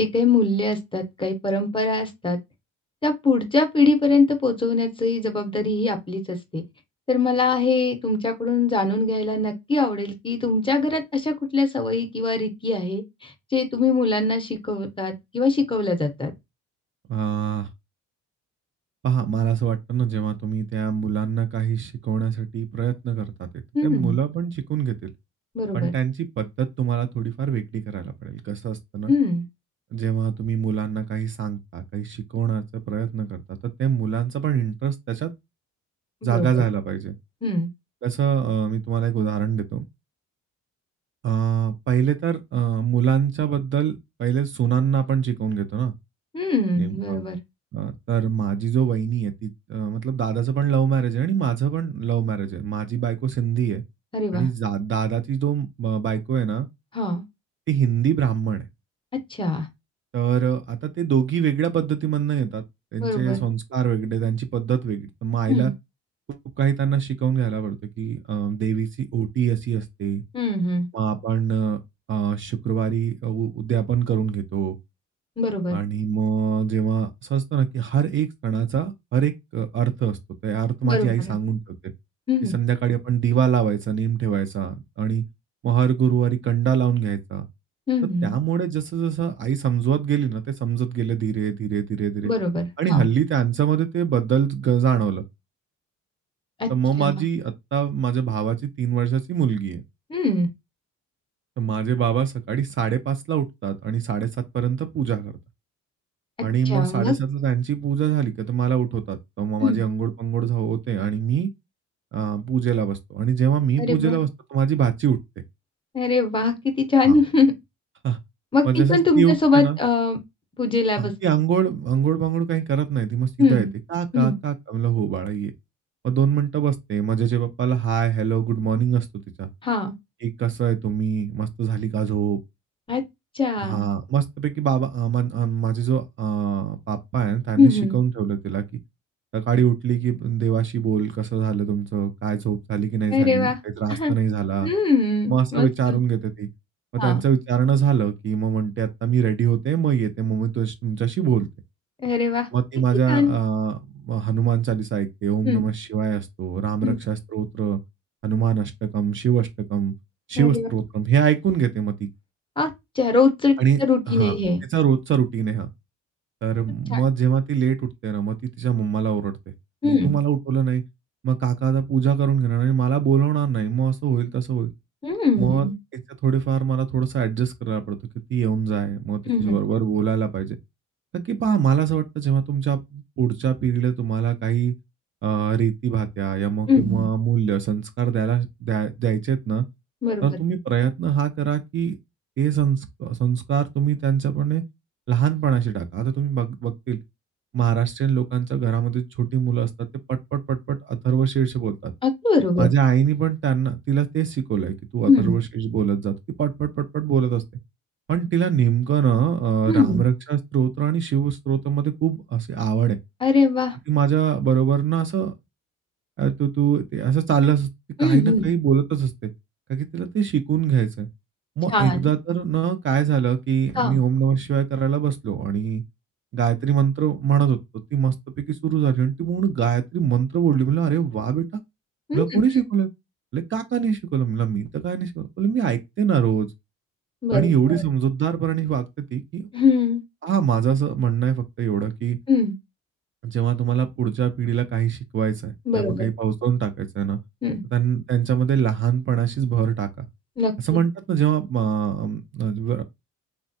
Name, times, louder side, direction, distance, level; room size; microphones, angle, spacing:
voice 1, 0.0-2.4 3.0-6.6 7.1-16.3 23.7-24.2 25.5-25.9 29.1-29.4 36.2-36.6 37.4-37.7 46.3-47.4 54.1-54.5 56.9-57.2 59.3-59.7 63.0-63.4 65.5-65.7 70.3-70.9 75.4-75.8 80.8-81.3 82.3-82.6 87.9-88.4 92.2-93.1 96.6-96.7 97.0-97.2 100.1-100.5 106.7-107.1 109.6-109.8 113.8-114.2 115.9-117.5 118.5-120.2 120.6-121.1 123.4-123.7 124.1-124.3 129.6-129.9 132.9-133.0 133.4-133.9 137.6-138.0 143.1-143.6 143.9-144.1 144.6-146.0 147.0-147.2 152.0-152.5 153.1-153.3 155.4-155.6 156.8-156.9 160.4-160.7 162.6-162.7 163.0-164.6 166.9-167.0 169.8-170.2 175.0-175.7 179.3-179.5 186.7-187.1 190.0-190.4 202.0-202.7 205.1-205.4 209.7-210.0 213.2-213.8 218.0-218.5 221.7-222.1 223.8-224.0 232.1-232.4 237.2-237.8 239.5-240.0 242.3-242.5 245.7-246.1 247.4-247.6 250.4-250.5, left 3 dB, 15° left, 0.6 m, -22 dB
voice 2, 17.1-17.7 19.0-25.1 25.7-29.1 29.9-35.3 36.2-37.1 38.0-39.8 41.2-45.9 46.8-47.2 47.7-53.8 54.3-56.7 57.7-58.7 60.1-62.6 62.9-65.7 66.3-70.2 70.9-71.8 72.1-74.8 75.7-80.2 80.4-81.6 82.4-85.2 85.6-87.5 88.2-92.3 92.8-95.2 96.7-99.8 101.6-105.3 106.4-111.5 112.1-115.2 117.0-117.2 118.0-118.2 118.6-119.8 121.0-125.5 126.0-129.1 129.4-129.5 130.2-132.4 133.6-138.6 139.3-144.7 145.3-146.5 146.9-151.5 152.5-157.8 158.2-159.9 160.3-162.1 163.6-163.8 164.1-164.4 164.7-165.7 166.4-169.4 169.8-170.8 171.2-174.7 175.4-175.7 175.9-178.0 178.3-180.6 181.1-184.7 185.2-189.7 190.2-192.0 192.4-194.6 195.1-197.0 197.5-201.9 202.6-207.4 208.1-213.0 213.9-215.3 216.2-217.7 218.0-219.3 219.7-221.1 221.6-225.8 226.3-227.6 227.9-231.5 232.1-232.9 233.3-236.5 237.3-239.5 240.2-242.2 243.2-247.2 247.7-250.1 250.6-252.8, right 8 dB, 40° right, 0.4 m, -23 dB
3.2 x 2.2 x 2.6 m
cardioid pair, 90°, 30 cm